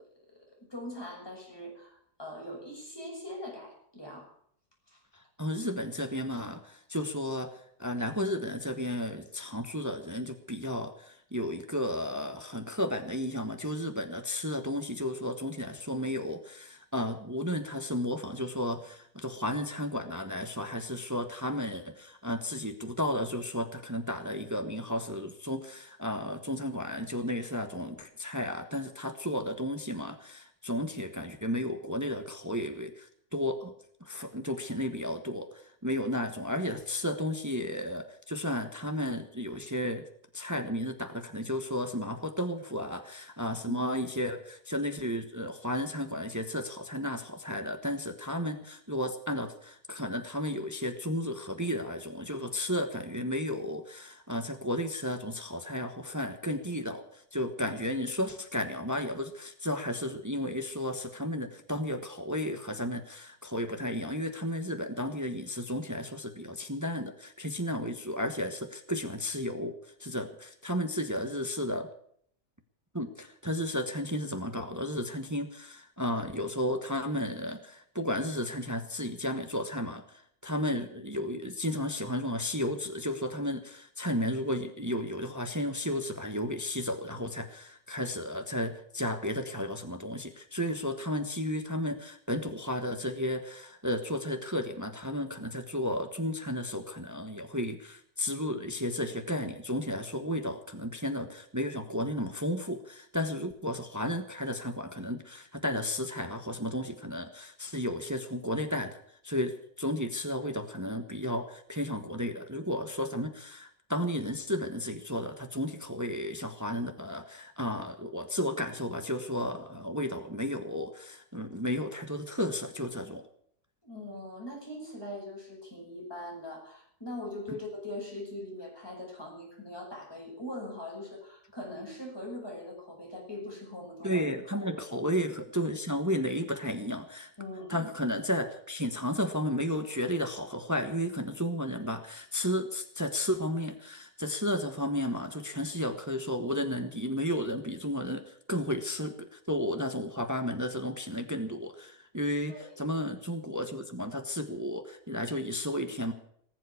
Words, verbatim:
呃中餐，但是呃有一些些的改良。嗯，日本这边嘛，就说呃，来过日本的这边常住的人就比较有一个很刻板的印象嘛，就日本的吃的东西，就是说总体来说没有，呃，无论他是模仿，就是说就华人餐馆呢来说，还是说他们呃自己独到的，就是说他可能打的一个名号是中呃中餐馆，就类似那种菜啊，但是他做的东西嘛。总体感觉没有国内的口味多，就品类比较多，没有那种，而且吃的东西，就算他们有些菜的名字打的可能就说是麻婆豆腐啊啊什么一些像类似于呃华人餐馆一些这炒菜那炒菜的，但是他们如果按照可能他们有一些中日合璧的那种，就是说吃的感觉没有啊、在国内吃的那种炒菜呀或饭更地道。就感觉你说是改良吧，也不是，知道还是因为说是他们的当地的口味和咱们口味不太一样，因为他们日本当地的饮食总体来说是比较清淡的，偏清淡为主，而且是更喜欢吃油，是这他们自己的日式的。嗯，他日式的餐厅是怎么搞的？日式餐厅，啊、有时候他们不管日式餐厅还是自己家里面做菜嘛，他们有经常喜欢用吸油纸，就是说他们菜里面如果有有油的话，先用吸油纸把油给吸走，然后才开始呃再加别的调料什么东西。所以说，他们基于他们本土化的这些呃做菜的特点嘛，他们可能在做中餐的时候，可能也会植入一些这些概念。总体来说，味道可能偏的没有像国内那么丰富。但是如果是华人开的餐馆，可能他带的食材啊或什么东西，可能是有些从国内带的，所以总体吃的味道可能比较偏向国内的。如果说咱们当地人日本人自己做的，它总体口味像华人的呃啊、我自我感受吧，就是说、呃味道没有嗯没有太多的特色，就这种。哦，那听起来也就是挺一般的。那我就对这个电视剧里面拍的场景可能要打个问号，就是可能适合日本人的口味，但并不适合我们中国人的对他们的口味和就像味蕾不太一样，他嗯可能在品尝这方面没有绝对的好和坏，因为可能中国人吧，吃在吃方面，在吃的这方面嘛，就全世界可以说无人能敌，没有人比中国人更会吃，就我那种五花八门的这种品类更多。因为咱们中国就是什么，它自古以来就以食为天，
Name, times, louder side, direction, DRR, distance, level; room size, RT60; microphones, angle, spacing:
voice 1, 0.0-4.3 4.9-5.0 43.7-43.9 123.8-134.2 134.6-134.9 137.4-137.9 152.5-152.8, left 1 dB, 15° left, -1 dB, 6.4 m, -41 dB
voice 2, 5.1-33.7 34.0-40.0 40.3-69.7 70.0-71.9 72.9-80.0 80.4-109.0 109.2-123.2 134.0-137.3 137.7-156.1, left 1 dB, 15° right, 7 dB, 1.2 m, -33 dB
19.5 x 7.7 x 9.7 m, 0.64 s
omnidirectional pair, 1.6 m